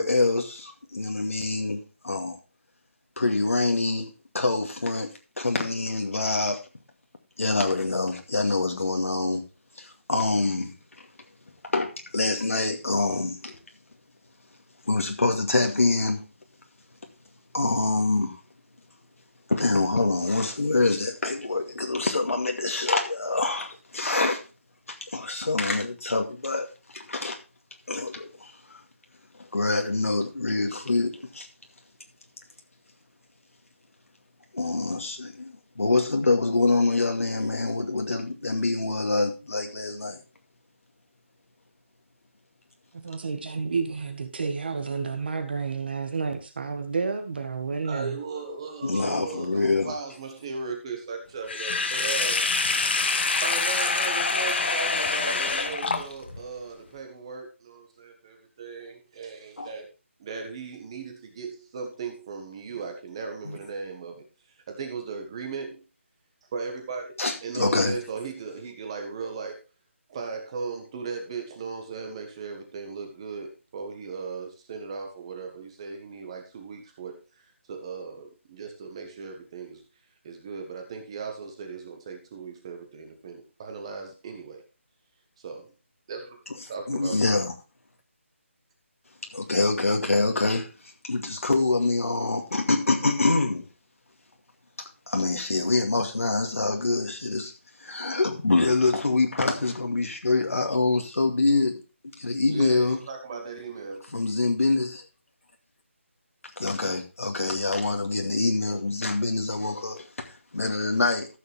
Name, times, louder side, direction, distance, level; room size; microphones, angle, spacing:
voice 1, 0.0-2.4 3.2-4.1 4.3-6.6 7.4-9.4 9.8-10.8 11.7-13.6 14.9-16.2 17.5-18.4 19.5-24.4 24.9-26.7 26.9-27.4 27.9-28.8 29.4-31.5 34.5-40.2 48.8-49.9 59.6-59.7 63.5-63.6 67.2-68.0 86.9-87.5 89.3-90.7 91.0-93.6 94.8-97.5 97.8-101.8 102.2-103.0 104.1-105.0 106.6-110.1 110.5-111.3, left 3 dB, 85° left, 2.2 m, -25 dB
voice 2, 42.9-48.2, right 4 dB, 45° right, 1.8 m, -30 dB
voice 3, 47.8-52.7 53.4-59.9 60.2-64.3 64.7-65.8 66.5-67.1 67.4-69.6 70.1-79.8 80.2-84.6 85.4-85.7 86.1-86.4 86.7-87.2 102.5-104.1, right 5 dB, 25° right, 1.5 m, -37 dB
Sink (filling or washing), 51.5-56.4, left 3 dB, 50° left, 1.7 m, -25 dB
14.0 x 6.8 x 3.5 m
figure-of-eight pair, 170°, 7 cm